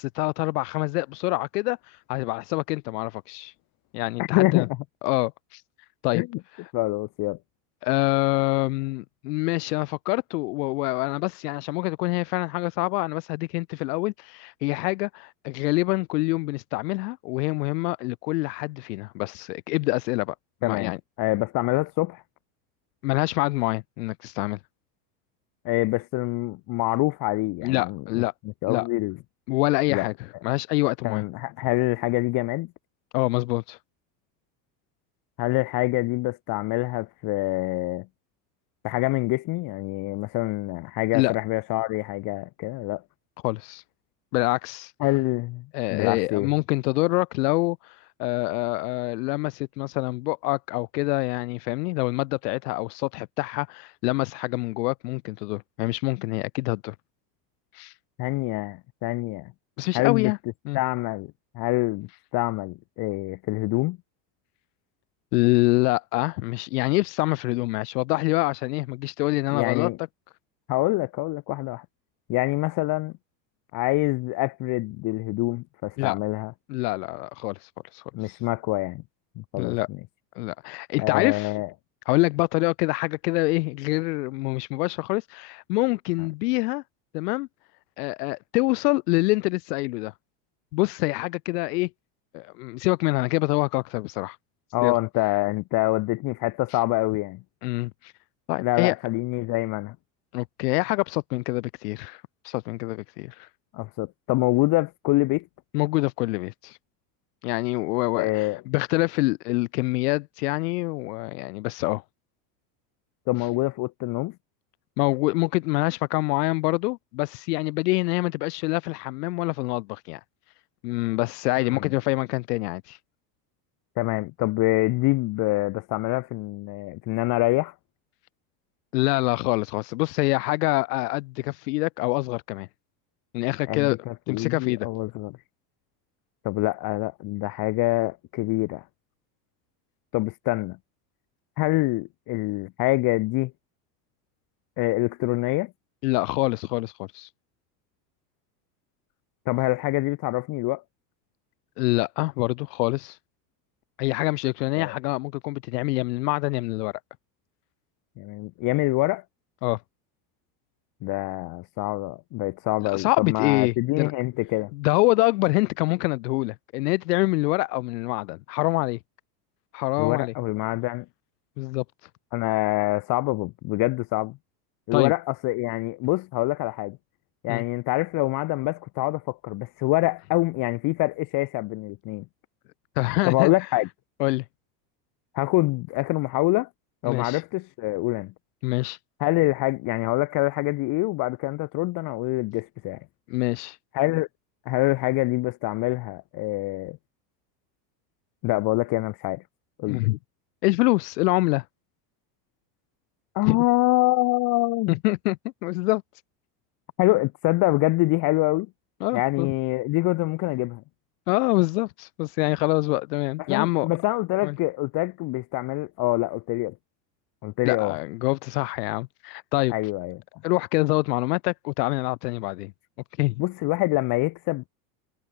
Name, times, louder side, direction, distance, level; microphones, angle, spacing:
voice 1, 0.0-1.8 2.1-3.5 3.9-4.7 5.0-5.6 6.0-6.2 7.8-20.3 20.6-21.0 23.0-24.6 27.6-28.3 28.7-28.9 29.5-30.1 30.4-31.2 33.1-33.8 41.1-41.4 43.4-43.8 44.3-44.9 45.7-47.8 48.2-56.9 57.8-57.9 59.8-60.4 60.6-60.8 65.3-69.9 76.0-76.2 76.7-77.6 77.9-78.4 79.6-79.9 80.4-81.5 82.1-86.8 87.1-87.5 88.0-90.1 90.7-91.9 92.3-94.4 94.8-95.0 97.6-97.9 98.5-98.9 100.3-102.2 102.4-103.3 105.7-106.7 107.4-112.0 115.0-120.2 120.8-123.0 128.9-132.7 133.3-134.0 134.3-134.9 146.0-147.3 151.8-153.1 154.0-156.9 159.6-159.8 162.8-164.1 164.7-169.0 169.7-170.3 171.6-171.8 174.9-175.1 177.5-177.6 183.0-183.5 184.2-184.4 187.1-187.4 188.6-189.0 193.3-193.8 199.9-200.2 200.6-201.6 203.5-203.6 204.9-206.0 209.0-209.5 211.3-213.9 214.4-214.6 217.6-219.7 220.4-222.7 223.2-223.4, left 23 dB, 70° left, 6.3 m, -25 dB
voice 2, 4.2-4.8 6.1-6.3 6.7-7.4 20.6-22.2 25.6-28.2 28.6-29.2 29.9-30.1 31.0-32.7 35.4-38.1 38.8-43.0 45.0-45.6 45.9-46.5 58.2-59.5 59.9-60.3 60.7-64.0 69.5-70.0 70.7-71.8 72.3-73.1 73.7-76.5 78.1-79.0 79.5-79.8 81.0-81.7 94.7-97.4 98.6-100.0 103.7-105.4 108.1-108.6 113.3-114.3 121.6-121.9 124.0-127.7 133.7-135.3 136.4-138.8 140.1-140.8 141.6-143.5 144.8-145.7 149.5-150.8 154.8-155.0 158.2-159.2 161.0-164.7 170.0-171.0 172.3-174.4 174.9-177.0 177.4-182.2 183.2-183.9 185.3-186.7 187.0-188.3 189.2-193.0 193.9-194.3 194.7-197.0 198.4-199.4 199.8-200.0 203.3-205.0 207.0-208.7 209.1-210.8 213.4-216.7 217.4-217.9 219.7-220.2 223.4-224.7, left 21 dB, 40° left, 2.6 m, -25 dB
supercardioid pair, 160°, 49 cm